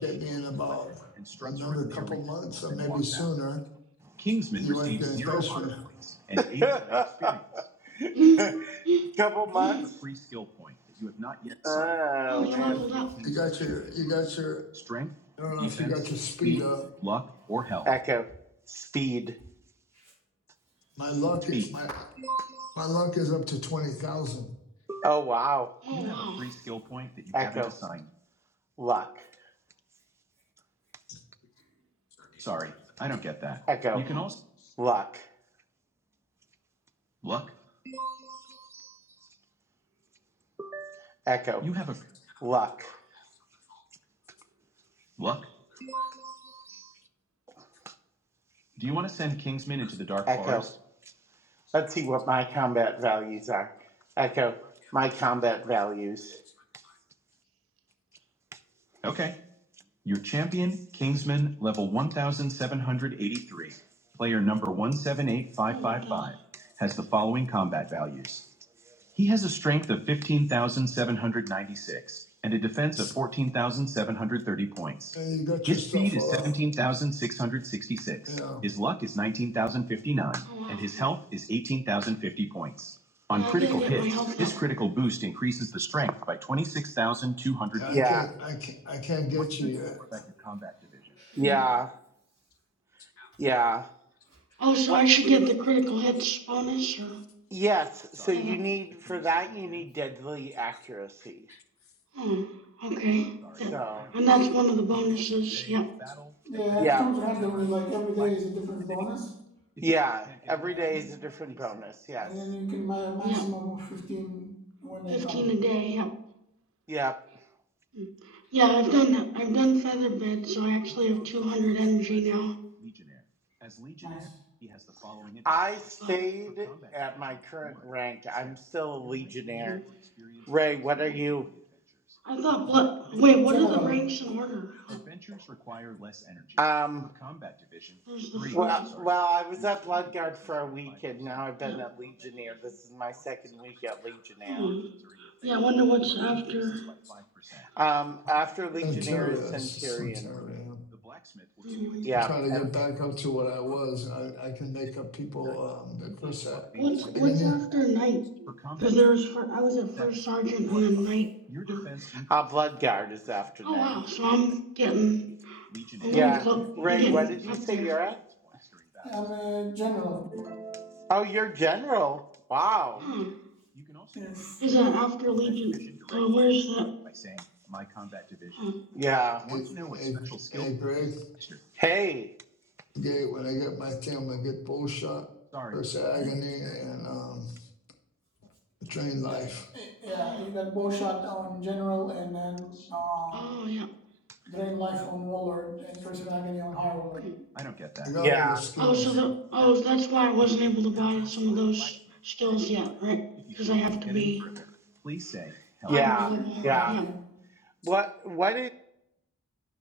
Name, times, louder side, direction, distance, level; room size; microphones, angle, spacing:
voice 1, 0.0-1.1 1.4-3.6 4.5-5.8 13.2-14.6 15.4-16.9 21.0-22.0 22.8-24.5 31.1-31.2 32.2-32.5 42.4-42.5 43.2-43.3 43.7-43.8 49.8-50.0 56.8-56.9 73.0-73.1 75.1-76.5 78.3-78.6 87.7-90.2 93.2-93.3 101.5-101.6 134.7-134.8 144.0-144.2 144.6-144.7 148.8-150.8 152.1-156.7 157.1-157.5 179.5-179.6 179.9-180.2 180.5-181.3 181.7-181.8 182.9-185.3 185.7-187.7 188.9-189.6 192.1-192.3 192.7-192.9 198.0-199.2 201.2-201.3, left 2 dB, 75° left, 0.9 m, -32 dB
voice 2, 1.3-2.2 2.7-3.2 4.2-5.6 6.0-8.5 9.2-13.3 14.9-15.1 15.6-16.0 16.4-16.6 17.0-17.2 17.5-18.3 18.7-19.4 21.5-21.7 22.2-22.8 24.9-28.1 28.8-29.3 32.4-34.4 34.8-35.3 37.2-37.5 37.9-39.0 40.6-42.0 42.4-43.0 45.2-45.4 45.8-46.9 47.9-48.0 48.8-50.8 51.7-53.7 54.2-54.6 54.9-56.4 59.0-59.4 60.1-63.8 64.2-68.5 69.2-75.2 75.7-83.0 83.3-88.3 90.1-90.7 91.4-92.0 93.4-93.9 94.9-95.0 97.5-101.5 103.7-104.1 105.5-106.3 106.8-107.1 108.2-108.3 109.8-112.3 116.9-117.2 122.8-123.2 123.6-124.3 124.7-129.8 130.2-131.5 134.9-138.0 138.4-144.7 147.1-150.3 151.0-151.5 151.7-152.7 155.4-155.5 156.1-156.4 156.7-156.9 158.6-158.9 160.0-160.1 160.7-160.8 161.5-164.0 165.7-168.2 169.0-169.1 170.3-172.2 172.5-173.1 173.8-174.1 175.3-175.4 176.1-176.2 177.1-178.6 178.9-180.0 180.3-180.7 181.8-182.3 185.5-185.8 186.2-186.3 197.6-198.6 199.6-199.7 201.0-201.9 202.8-202.9 203.7-203.8 204.1-204.6 205.0-206.4 206.6-207.0 207.8-208.7, right 2 dB, 10° right, 0.3 m, -30 dB
voice 3, 12.3-13.1 25.9-26.5 34.1-34.2 65.7-66.2 80.5-81.1 83.3-84.5 91.3-91.6 94.6-97.1 98.3-98.6 102.1-102.5 102.8-103.3 103.6-103.7 104.1-105.9 113.2-113.4 115.1-116.1 117.9-118.1 118.5-122.5 126.0-126.1 129.6-129.8 132.3-135.0 138.1-138.7 141.6-141.8 144.5-144.9 145.4-146.8 148.9-149.1 151.6-152.0 156.8-158.5 158.8-161.3 161.7-161.8 163.6-165.2 165.5-165.6 166.0-166.6 166.9-167.9 173.0-173.3 174.6-175.8 176.1-176.9 178.6-178.7 190.1-190.4 193.3-193.9 197.2-197.3 198.8-202.0 202.2-203.2 203.6-204.4 205.9-207.0, right 3 dB, 70° right, 1.0 m, -25 dB
voice 4, 106.4-109.3 110.7-111.0 112.2-114.5 114.8-115.4 124.0-124.3 133.5-134.0 169.0-170.2 174.1-174.5 189.3-189.4 189.7-193.6 194.5-197.3 206.3-207.1, right 1 dB, 20° left, 2.5 m, -32 dB
12.0 x 5.8 x 3.5 m
head